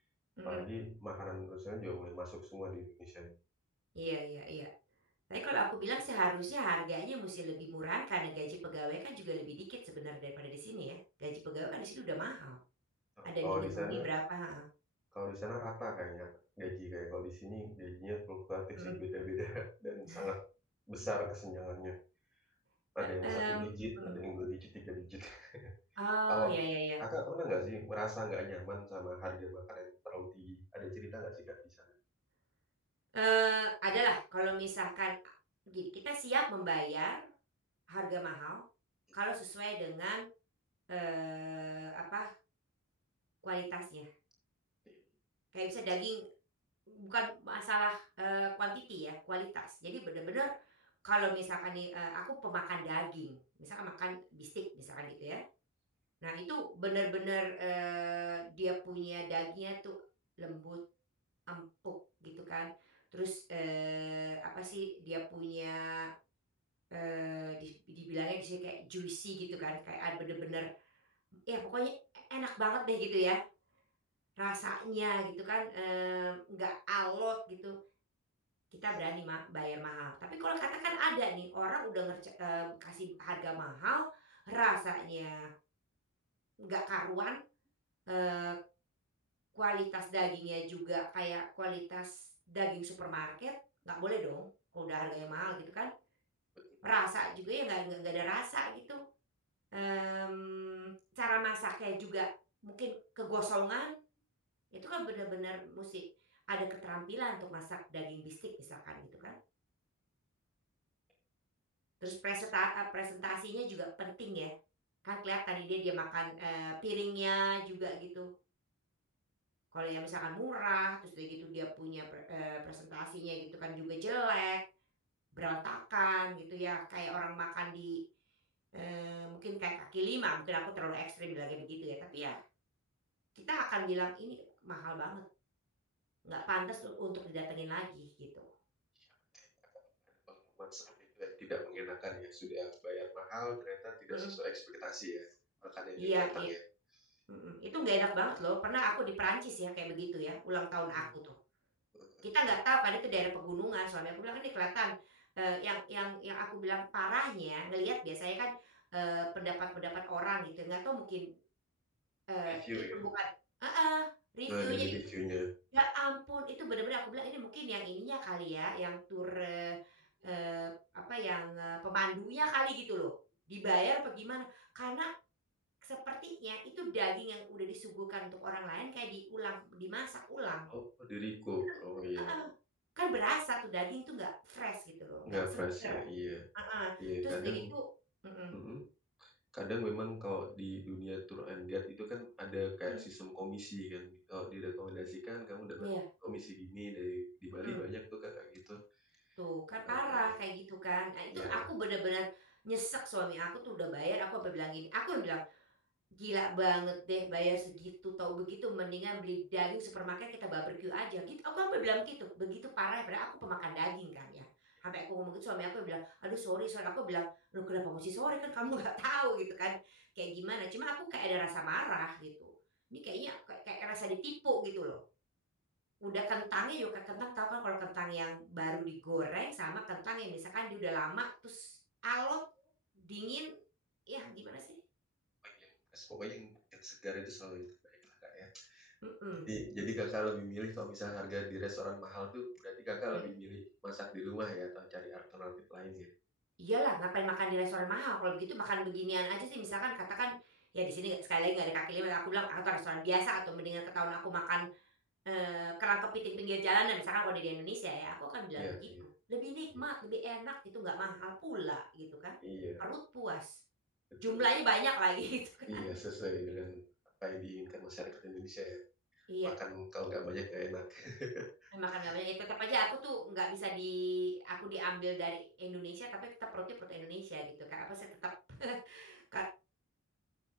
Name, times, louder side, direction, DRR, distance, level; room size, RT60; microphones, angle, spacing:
voice 1, 0.4-3.3 13.2-14.1 15.1-16.3 16.6-20.5 20.9-22.0 22.9-25.7 26.3-26.7 27.0-31.9 44.9-45.0 78.8-78.9 95.5-95.6 112.0-112.1 140.3-145.3 145.6-146.6 150.9-151.1 151.9-152.2 162.4-163.0 164.5-165.5 180.7-182.3 185.3-186.4 187.0-187.7 188.5-188.9 189.2-195.9 196.2-198.8 199.8-200.4 201.3-201.7 235.6-236.5 236.8-238.9 239.3-246.1 258.6-259.0 259.7-259.8 262.4-262.8 264.2-264.5 265.7-266.8 267.2-268.8 269.4-271.7 272.0-272.2, left 1 dB, ahead, -3 dB, 7.9 m, -42 dB
voice 2, 3.9-4.7 5.3-12.6 13.2-14.7 18.8-19.0 20.1-20.3 23.2-23.7 24.0-24.2 26.0-27.0 33.1-35.1 35.7-37.3 37.9-38.6 39.1-40.3 40.9-42.3 43.4-44.1 45.5-46.3 46.9-50.5 51.0-54.5 54.7-55.4 56.2-59.9 60.4-60.8 61.5-61.9 62.2-62.7 63.1-66.1 66.9-70.7 71.5-71.9 72.3-73.4 74.4-77.8 78.8-85.5 86.6-87.4 88.1-88.6 89.5-92.1 92.5-93.5 93.9-94.5 94.7-95.9 96.8-99.0 99.7-102.3 102.6-104.0 104.8-106.0 106.5-107.6 107.9-108.3 108.7-109.3 112.0-114.5 115.0-118.3 119.7-124.6 125.3-128.0 128.7-132.4 133.5-135.2 136.2-138.1 138.3-138.4 144.1-144.3 146.0-146.5 147.3-151.3 152.2-154.9 155.4-158.5 158.9-161.3 162.3-163.3 163.6-164.1 164.3-164.9 165.7-169.8 170.2-170.7 171.1-173.1 173.5-175.1 175.9-180.7 182.2-182.5 183.0-185.4 185.8-186.0 186.5-186.9 187.2-187.8 188.2-188.5 192.9-193.1 195.8-196.0 197.6-197.8 199.4-202.3 202.6-205.4 206.2-214.5 214.8-217.2 217.5-222.5 222.9-225.0 226.0-231.7 232.0-232.4 233.0-233.5 234.1-234.6 239.0-239.5 243.1-243.3 246.6-250.3 250.7-254.7 255.3-258.7 259.3-262.3 262.8-263.5 264.2-265.4 265.7-265.8 269.3-269.5 271.7-277.4 277.7-278.1 278.6-279.4, right 2 dB, 55° right, 0 dB, 6.0 m, -37 dB
14.5 x 13.5 x 2.3 m, 0.29 s
head